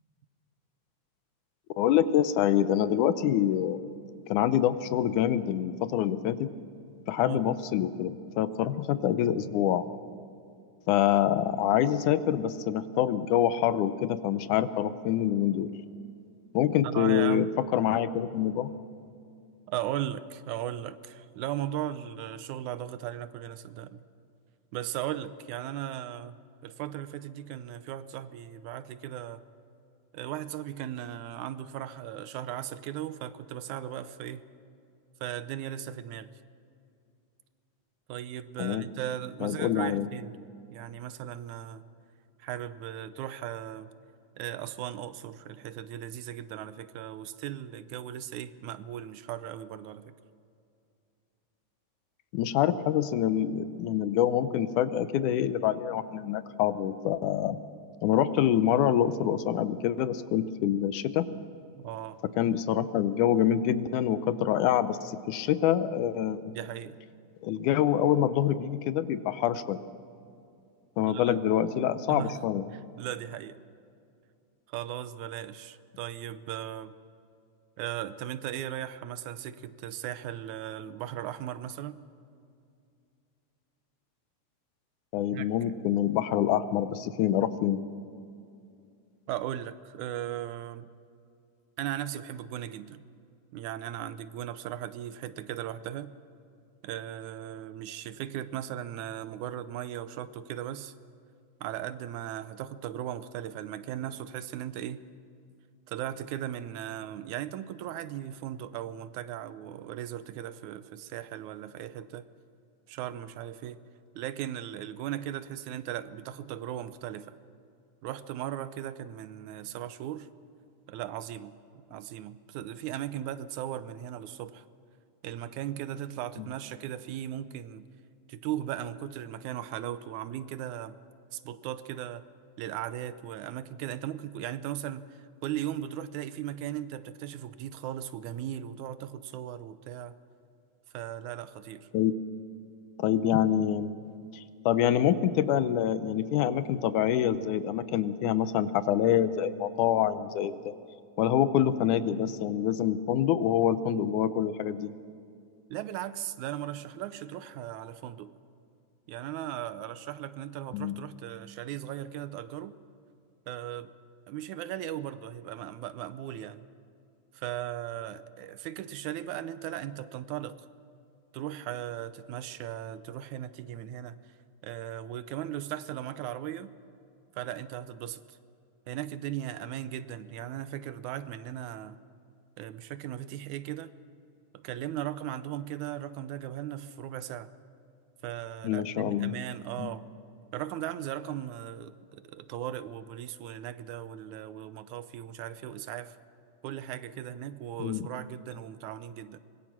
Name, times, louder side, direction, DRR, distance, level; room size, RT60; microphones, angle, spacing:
voice 1, 1.8-3.8 4.3-6.5 7.1-9.8 10.9-15.7 16.5-17.5 17.7-18.7 38.6-38.8 39.4-40.1 52.3-57.6 58.0-61.3 62.4-66.4 67.4-69.8 71.0-72.6 85.1-87.8 126.4-126.5 141.9-142.1 143.0-143.9 144.3-150.6 151.2-154.9 160.7-161.0 188.6-189.4 189.8-189.9 197.8-198.1, left 10 dB, 90° left, 13 dB, 2.3 m, -26 dB
voice 2, 7.2-7.6 16.8-17.5 19.7-24.0 24.7-29.4 30.1-34.4 35.2-36.3 38.1-40.4 40.7-41.8 42.4-43.9 44.4-50.1 61.8-62.2 66.5-67.0 71.0-71.4 72.1-72.4 72.7-73.6 74.7-77.0 77.8-82.1 85.3-85.5 89.3-90.9 91.8-93.0 93.5-96.1 96.8-100.9 101.6-105.0 105.9-112.3 112.9-113.8 114.2-117.4 118.0-120.3 120.9-121.6 121.9-124.7 125.2-127.9 128.3-131.0 131.3-132.2 132.6-140.1 140.9-141.9 155.7-158.4 159.1-162.8 163.5-163.9 164.3-166.7 167.3-170.7 171.3-174.2 174.6-176.7 177.3-178.4 178.9-182.0 182.6-183.9 184.5-187.5 188.2-190.0 190.5-196.2 196.6-199.4, right 11 dB, 80° right, 13 dB, 2.1 m, -37 dB
24.5 x 21.0 x 6.0 m, 2.5 s
omnidirectional pair, 3.4 m